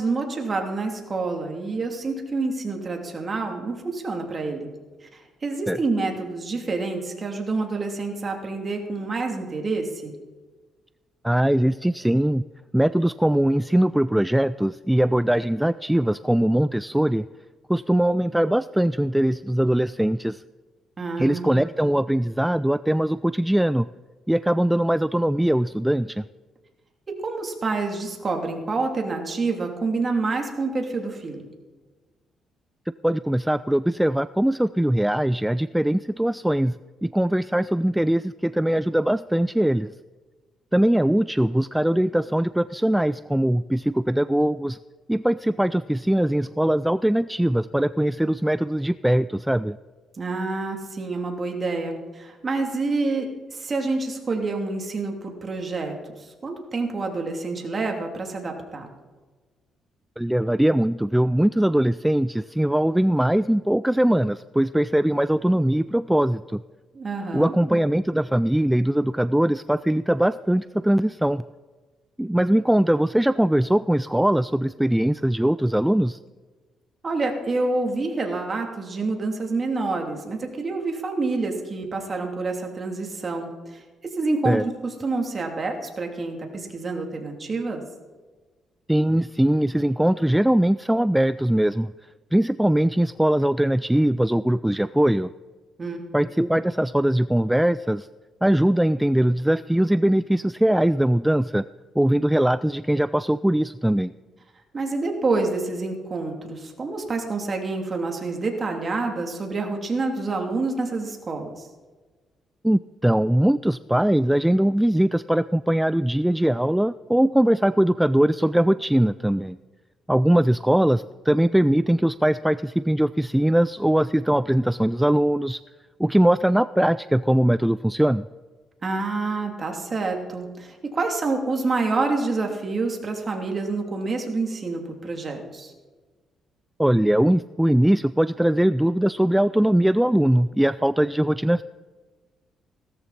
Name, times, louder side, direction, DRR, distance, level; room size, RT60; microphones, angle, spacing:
voice 1, 0.0-4.7 5.1-10.1 21.0-21.5 27.1-31.4 50.2-55.9 56.4-58.9 66.9-67.5 77.0-83.8 84.2-87.8 95.8-96.0 104.7-111.5 128.8-135.7, right 3 dB, 35° right, 2 dB, 2.9 m, -27 dB
voice 2, 11.2-12.4 12.7-17.3 17.7-20.4 21.2-23.9 24.3-26.2 33.0-36.8 37.0-39.9 40.7-44.8 45.1-49.8 60.2-66.6 67.3-71.4 72.2-76.2 84.5-84.6 88.9-91.9 92.3-95.3 96.1-98.1 98.4-101.6 102.0-104.1 112.6-119.6 120.1-125.6 126.0-128.3 136.8-141.6, right 1 dB, 5° right, 15 dB, 0.3 m, -21 dB
17.0 x 13.5 x 4.2 m, 1.3 s
cardioid pair, 90°, 0 cm